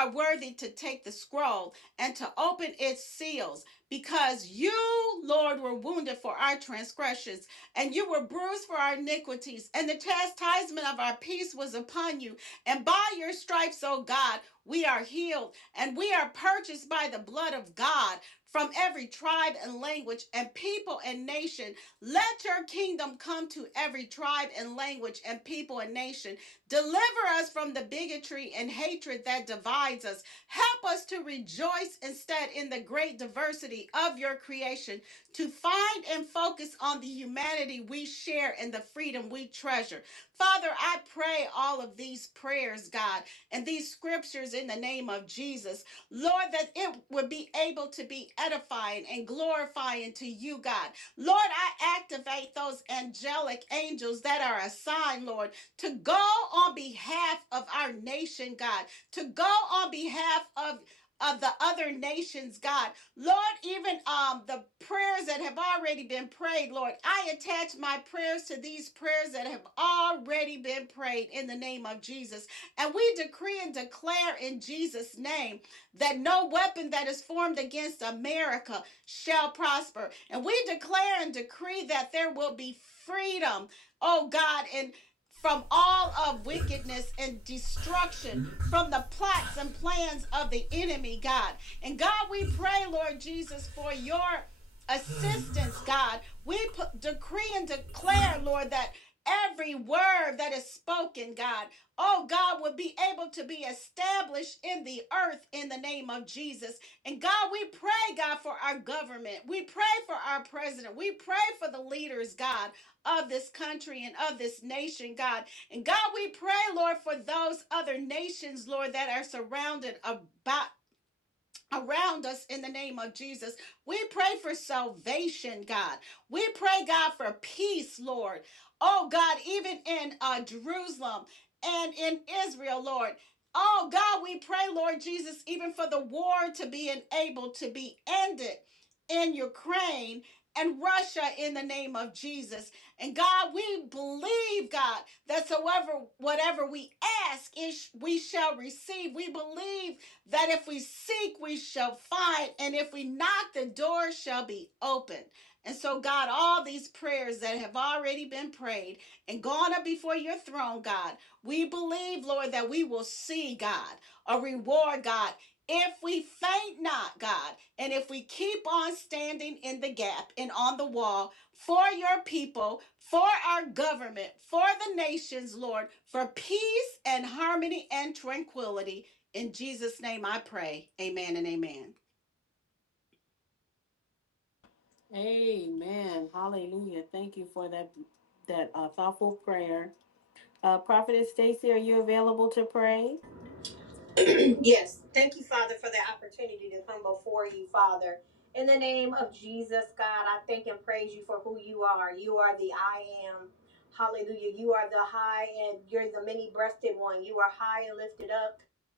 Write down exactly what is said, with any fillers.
are worthy to take the scroll and to open its seals, because you, Lord, were wounded for our transgressions, and you were bruised for our iniquities, and the chastisement of our peace was upon you. And by your stripes, O God, we are healed, and we are purchased by the blood of God from every tribe and language and people and nation. Let your kingdom come to every tribe and language and people and nation. Deliver us from the bigotry and hatred that divides us. Help us to rejoice instead in the great diversity of your creation, to find and focus on the humanity we share and the freedom we treasure. Father, I pray all of these prayers, God, and these scriptures in the name of Jesus, Lord, that it would be able to be edifying and glorifying to you, God. Lord, I activate those angelic angels that are assigned, Lord, to go on behalf of our nation, God, to go on behalf of of the other nations, God. Lord, even um, the prayers that have already been prayed, Lord, I attach my prayers to these prayers that have already been prayed in the name of Jesus. And we decree and declare in Jesus' name that no weapon that is formed against America shall prosper. And we declare and decree that there will be freedom, oh God, and from all of wickedness and destruction, from the plots and plans of the enemy, God. And God, we pray, Lord Jesus, for your assistance, God. We put, decree and declare, Lord, that every word that is spoken, God, oh God, would be able to be established in the earth in the name of Jesus. And God, we pray, God, for our government. We pray for our president. We pray for the leaders, God, of this country and of this nation, God. And God, we pray, Lord, for those other nations, Lord, that are surrounded about around us in the name of Jesus. We pray for salvation, God. We pray, God, for peace, Lord. Oh, God, even in uh, Jerusalem and in Israel, Lord. Oh, God, we pray, Lord Jesus, even for the war to be able to be ended in Ukraine and Russia in the name of Jesus. And God, we believe, God, that soever, whatever we ask, is we shall receive. We believe that if we seek, we shall find. And if we knock, the door shall be open. And so, God, all these prayers that have already been prayed and gone up before your throne, God, we believe, Lord, that we will see, God, a reward, God, if we faint not, God, and if we keep on standing in the gap and on the wall for your people, for our government, for the nations, Lord, for peace and harmony and tranquility. In Jesus' name I pray. Amen and amen. Amen. Hallelujah. Thank you for that that uh, thoughtful prayer. Uh, Prophetess Stacy, are you available to pray? Yes, thank you, Father, for the opportunity to come before you, Father. In the name of Jesus, God, I thank and praise you for who you are. You are the I am. Hallelujah. You are the high and you're the many-breasted one. You are high and lifted up.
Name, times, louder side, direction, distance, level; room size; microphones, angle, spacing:
voice 1, 0.0-14.4 14.7-60.8 61.2-85.0 85.4-88.4 88.7-94.4 94.9-120.7 121.7-133.1 133.5-138.6 139.1-165.3 165.7-175.9 176.1-179.0 179.3-181.9, equal, ahead, 0.4 m, -32 dB
sound 1, 85.5-98.9, equal, 80° right, 1.0 m, -36 dB
voice 2, 185.1-187.9 188.5-189.9 190.6-193.2, left 5 dB, 70° left, 0.3 m, -28 dB
voice 3, 193.6-194.9 195.1-196.1 196.4-198.1 198.5-203.4 204.0-208.5, equal, 55° right, 0.9 m, -29 dB
2.5 x 2.2 x 2.4 m
head